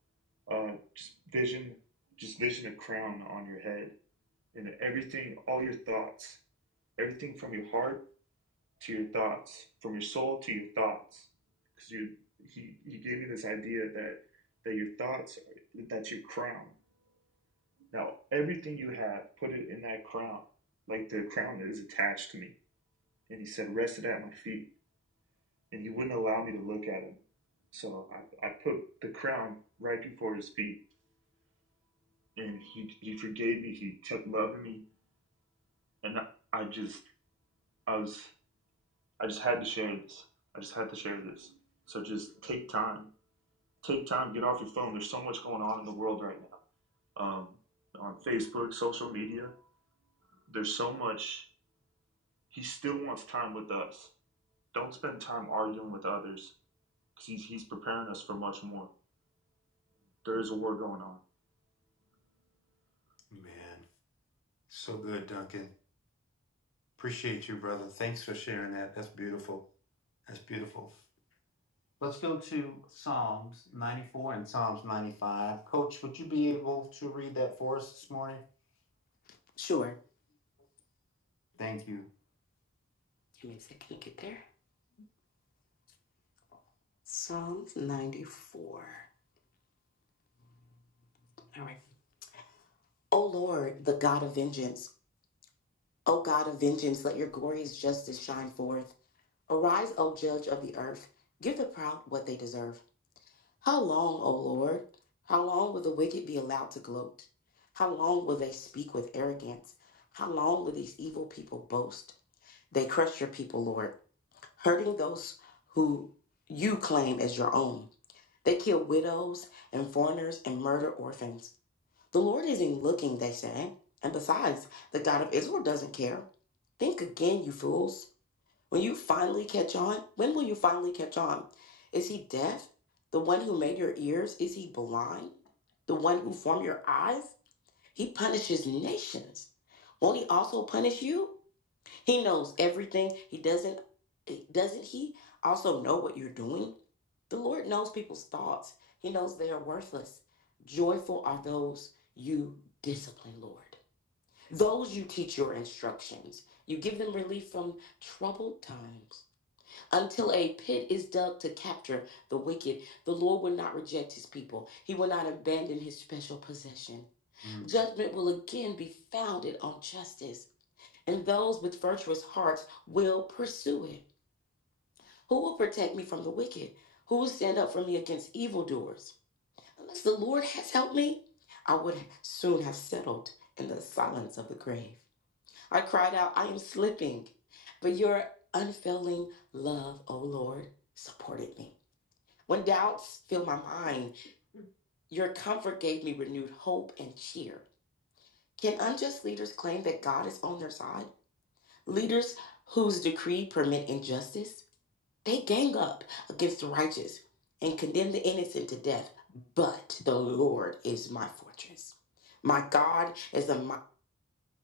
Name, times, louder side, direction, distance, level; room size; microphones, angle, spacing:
voice 1, 0.5-1.7 2.2-3.9 4.5-6.4 7.0-8.0 8.8-11.2 11.8-12.1 12.4-14.1 14.6-16.7 17.9-20.4 20.9-22.5 23.3-24.6 25.7-27.2 27.7-30.8 32.4-34.8 36.0-36.3 36.5-37.0 37.9-38.3 39.2-40.2 40.5-41.6 41.9-43.1 43.8-46.5 47.2-47.5 47.9-49.5 50.5-51.4 52.5-54.1 54.7-56.5 57.2-58.9 60.2-61.2, right 1 dB, 75° right, 0.7 m, -36 dB
voice 2, 63.3-63.8 64.7-65.7 67.0-69.6 70.3-70.9 72.0-78.4 81.6-82.1 167.4-167.7 194.5-194.7, left 2 dB, 85° left, 0.7 m, -36 dB
voice 3, 79.6-80.0 83.4-84.4 87.1-89.1 91.5-91.8 92.3-92.4 93.1-94.9 96.1-98.9 99.5-101.1 101.4-102.8 103.6-104.8 105.3-107.1 107.8-109.6 110.1-112.0 112.5-113.9 114.6-116.1 116.5-117.9 118.4-121.4 122.1-123.7 124.0-126.2 126.8-128.0 128.7-132.6 133.1-135.3 135.9-137.2 138.0-139.4 140.0-141.3 141.9-143.8 144.3-146.7 147.3-148.6 149.0-150.1 150.7-151.9 152.2-152.6 152.8-153.6 154.5-156.4 156.7-159.2 159.7-167.0 167.4-170.4 170.8-174.0 175.3-176.7 177.1-179.0 179.8-181.2 181.5-183.2 183.6-184.9 185.5-187.2 187.5-189.3 189.5-190.7 191.0-191.7 192.5-194.3 195.1-197.6 198.6-201.1 201.9-204.5 205.3-207.2 207.6-211.8 212.4-213.8, left 4 dB, 45° left, 0.4 m, -32 dB
5.2 x 2.0 x 2.9 m
head